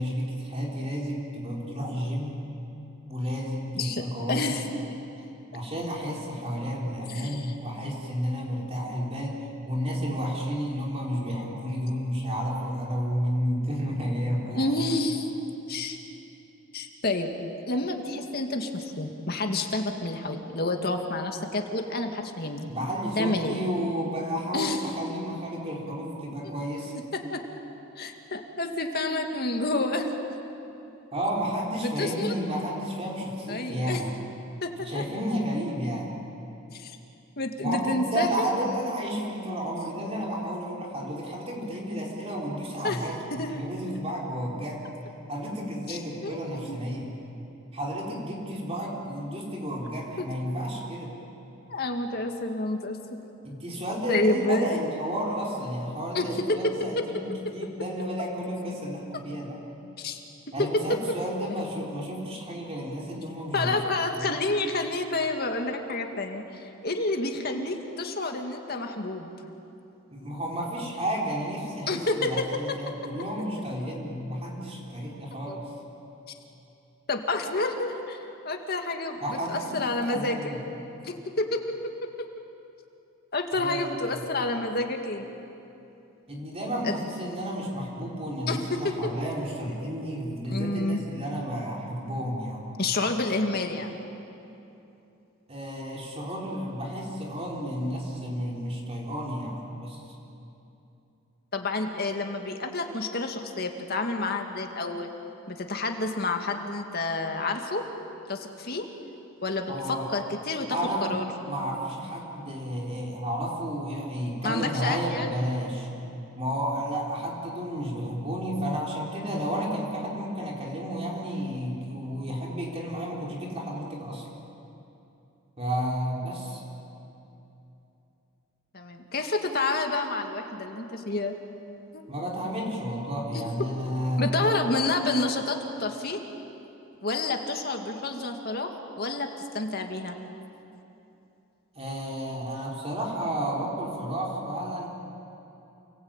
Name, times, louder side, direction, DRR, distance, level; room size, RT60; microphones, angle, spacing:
voice 1, 0.0-2.4 3.1-4.6 5.5-14.7 22.7-26.9 31.1-34.1 34.8-36.1 37.6-44.8 45.3-47.2 47.7-51.2 53.4-59.6 60.5-63.7 64.1-64.4 70.1-75.6 79.2-80.6 83.5-84.2 86.3-92.6 95.5-100.0 109.7-110.2 110.7-111.2 111.4-115.9 116.3-124.3 125.6-126.6 132.1-134.5 141.7-144.9, equal, 30° right, -2 dB, 4.3 m, -31 dB
voice 2, 3.8-4.7 7.1-7.5 14.5-15.3 15.7-16.0 16.7-17.3 17.7-22.7 23.2-23.6 24.5-24.8 26.4-26.5 27.1-27.4 28.0-30.1 31.8-32.3 33.5-34.0 34.6-35.0 36.7-36.9 37.4-38.5 42.8-43.0 43.3-43.6 45.9-46.8 50.2-50.3 51.7-53.0 54.1-54.8 56.1-56.7 60.0-60.2 60.6-60.7 63.5-69.3 71.9-72.5 75.5-75.6 77.1-78.2 78.4-80.5 81.0-81.6 82.2-82.3 83.3-85.2 86.8-87.0 88.5-89.0 90.5-91.0 92.8-93.9 101.5-105.1 105.5-107.8 108.3-108.9 109.4-110.8 111.1-111.2 114.4-115.3 128.7-131.3 131.9-132.0 133.3-133.4 134.2-136.2 137.0-138.7 139.0-140.2, left 2 dB, 50° left, 4 dB, 2.1 m, -29 dB
28.5 x 20.0 x 9.0 m, 2.9 s
head